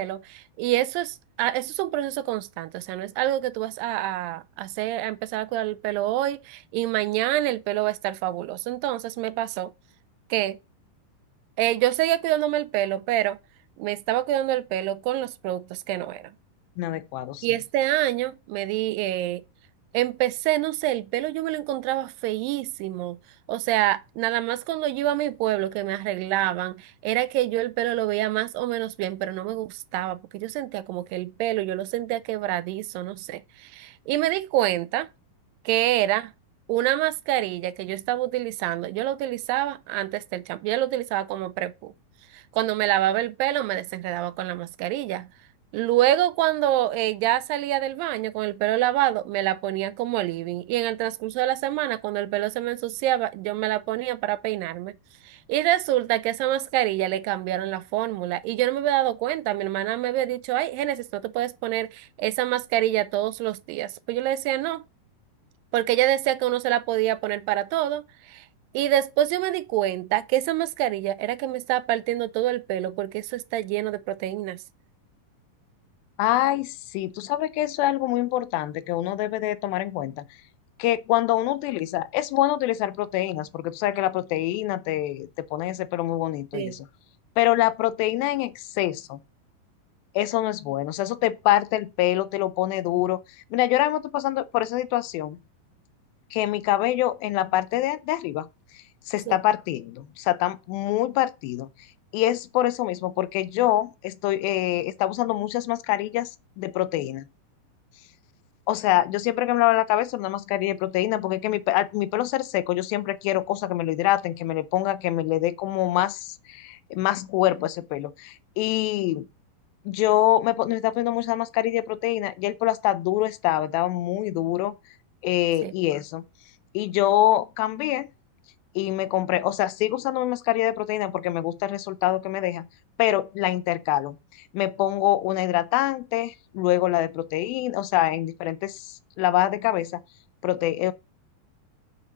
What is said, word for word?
Y eso es, ah, eso es un proceso constante, o sea, no es algo que tú vas a, a hacer, a empezar a cuidar el pelo hoy y mañana el pelo va a estar fabuloso. Entonces me pasó que eh, yo seguía cuidándome el pelo, pero me estaba cuidando el pelo con los productos que no eran. Inadecuado, Y sí. este año me di, eh, empecé, no sé, el pelo yo me lo encontraba feísimo. O sea, nada más cuando yo iba a mi pueblo que me arreglaban, era que yo el pelo lo veía más o menos bien, pero no me gustaba porque yo sentía como que el pelo, yo lo sentía quebradizo, no sé. Y me di cuenta que era una mascarilla que yo estaba utilizando. Yo la utilizaba antes del champú, yo la utilizaba como prepú. Cuando me lavaba el pelo, me desenredaba con la mascarilla. Luego, cuando eh, ya salía del baño con el pelo lavado, me la ponía como living. Y en el transcurso de la semana, cuando el pelo se me ensuciaba, yo me la ponía para peinarme. Y resulta que esa mascarilla le cambiaron la fórmula. Y yo no me había dado cuenta. Mi hermana me había dicho, ay, Génesis, no te puedes poner esa mascarilla todos los días. Pues yo le decía no, porque ella decía que uno se la podía poner para todo. Y después yo me di cuenta que esa mascarilla era que me estaba partiendo todo el pelo porque eso está lleno de proteínas. Ay, sí, tú sabes que eso es algo muy importante que uno debe de tomar en cuenta, que cuando uno utiliza, es bueno utilizar proteínas, porque tú sabes que la proteína te, te pone ese pelo muy bonito y Sí. eso, pero la proteína en exceso, eso no es bueno, o sea, eso te parte el pelo, te lo pone duro. Mira, yo ahora mismo estoy pasando por esa situación, que mi cabello en la parte de, de arriba se está partiendo, o sea, está muy partido. Y es por eso mismo, porque yo estoy, eh, estaba usando muchas mascarillas de proteína. O sea, yo siempre que me lavo la cabeza una mascarilla de proteína, porque es que mi, pe- al- mi pelo ser seco, yo siempre quiero cosas que me lo hidraten, que me le ponga, que me le dé como más, más cuerpo a ese pelo. Y yo me, pon- me estaba poniendo mucha mascarilla de proteína, ya el pelo hasta duro estaba, estaba muy duro, eh, Sí. y eso. Y yo cambié y me compré, o sea, sigo usando mi mascarilla de proteína porque me gusta el resultado que me deja, pero la intercalo. Me pongo una hidratante, luego la de proteína, o sea, en diferentes lavadas de cabeza, prote- eh,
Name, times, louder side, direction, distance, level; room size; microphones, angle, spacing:
voice 1, 0.0-9.7 10.3-10.6 11.6-13.4 13.8-16.3 17.4-19.4 19.9-23.2 23.5-35.1 35.7-36.3 36.7-41.9 42.3-45.3 45.7-54.9 55.3-64.8 65.7-68.0 68.3-68.5 68.7-74.6 86.5-86.8 99.3-99.4 125.6-125.7, right 14 dB, 80° right, 2.2 m, -26 dB
voice 2, 16.8-17.5 76.2-80.3 80.8-86.9 87.4-89.2 90.2-93.2 93.5-95.4 96.3-98.5 99.1-101.7 102.1-106.3 106.6-107.3 108.7-119.3 119.9-124.7 125.2-126.2 126.7-128.1 128.8-132.7 133.0-134.2 134.5-140.0 140.4-140.9, left 14 dB, 90° left, 2.4 m, -25 dB
7.1 x 4.2 x 6.3 m
omnidirectional pair, 4.1 m